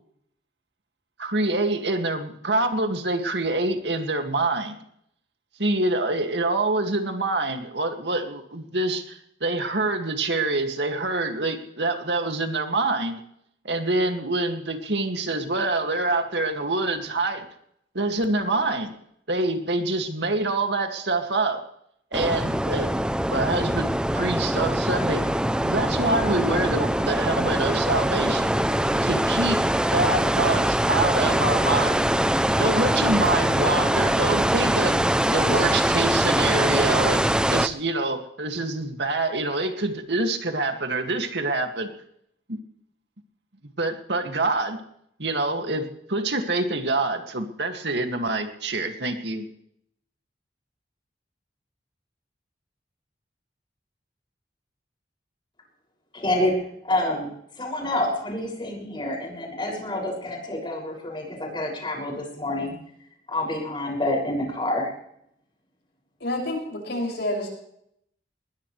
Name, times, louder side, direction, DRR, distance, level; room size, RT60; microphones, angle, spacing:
voice 1, 1.2-4.8 5.6-13.2 13.6-17.4 17.9-19.0 19.3-21.6 22.1-22.9 23.3-25.2 25.6-28.6 29.0-29.6 29.9-32.0 32.6-35.0 35.3-41.9 42.5-42.6 43.8-44.8 45.2-49.5, right 2 dB, 75° right, 5 dB, 2.3 m, -26 dB
sound 1, 22.1-37.7, right 1 dB, 5° right, 0.6 m, -23 dB
voice 2, 56.1-56.6 56.8-57.3 57.6-62.7 63.3-64.9, left 1 dB, 30° left, -1 dB, 6.6 m, -27 dB
voice 3, 66.2-67.5, left 1 dB, 70° left, 0 dB, 6.8 m, -28 dB
21.0 x 20.5 x 3.4 m, 0.72 s
head